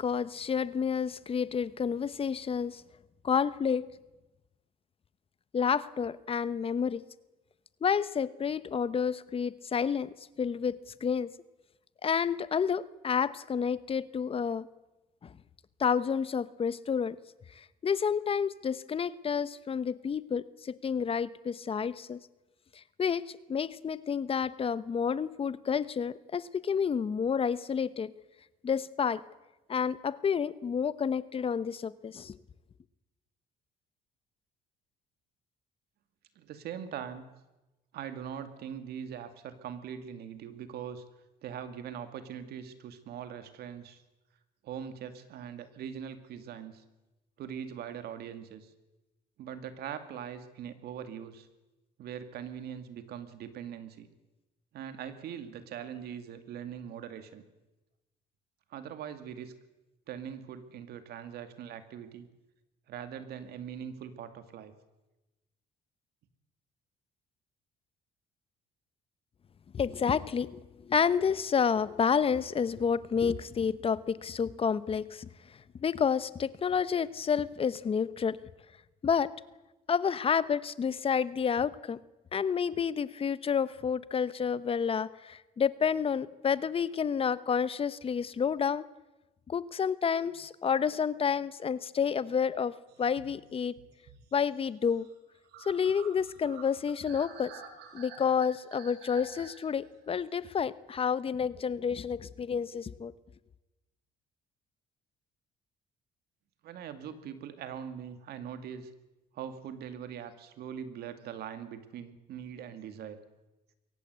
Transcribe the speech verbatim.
caused shared meals, created conversations, conflicts, laughter, and memories. While separate orders create silence filled with screens. And although apps connected to a thousands of restaurants. They sometimes disconnect us from the people sitting right beside us, which makes me think that uh, modern food culture is becoming more isolated despite and appearing more connected on the surface. At the same time, I do not think these apps are completely negative because they have given opportunities to small restaurants, home chefs, and regional cuisines to reach wider audiences. But the trap lies in a overuse, where convenience becomes dependency. And I feel the challenge is learning moderation. Otherwise, we risk turning food into a transactional activity rather than a meaningful part of life. Exactly. And this uh, balance is what makes the topic so complex because technology itself is neutral, but our habits decide the outcome, and maybe the future of food culture will uh, depend on whether we can uh, consciously slow down, cook sometimes, order sometimes, and stay aware of why we eat, why we do. So, leaving this conversation open because our choices today will define how the next generation experiences food. When I observe people around me, I notice how food delivery apps slowly blur the line between need and desire.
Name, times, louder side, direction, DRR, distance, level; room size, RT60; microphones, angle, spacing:
voice 1, 0.0-2.8 3.2-3.8 5.5-7.0 7.8-11.3 12.0-14.7 15.8-17.2 17.8-22.2 23.0-28.1 28.6-29.2 29.7-32.4 69.7-75.3 75.8-78.4 79.0-79.3 79.9-82.0 82.3-88.8 89.5-92.7 93.0-93.7 94.3-95.1 95.7-97.5 97.9-103.1, left 6 dB, 35° left, 17 dB, 0.9 m, -29 dB
voice 2, 36.4-37.3 37.9-41.0 41.4-44.0 44.6-46.8 47.4-48.7 49.4-51.5 52.0-54.1 54.7-57.4 58.7-59.5 60.1-62.3 62.9-64.7 106.6-108.9 109.3-113.2, right 8 dB, 70° right, 10 dB, 2.3 m, -42 dB
sound 1, 92.9-100.6, right 6 dB, 90° right, 4.1 m, -51 dB
22.5 x 17.5 x 8.1 m, 1.1 s
cardioid pair, 110°, 17 cm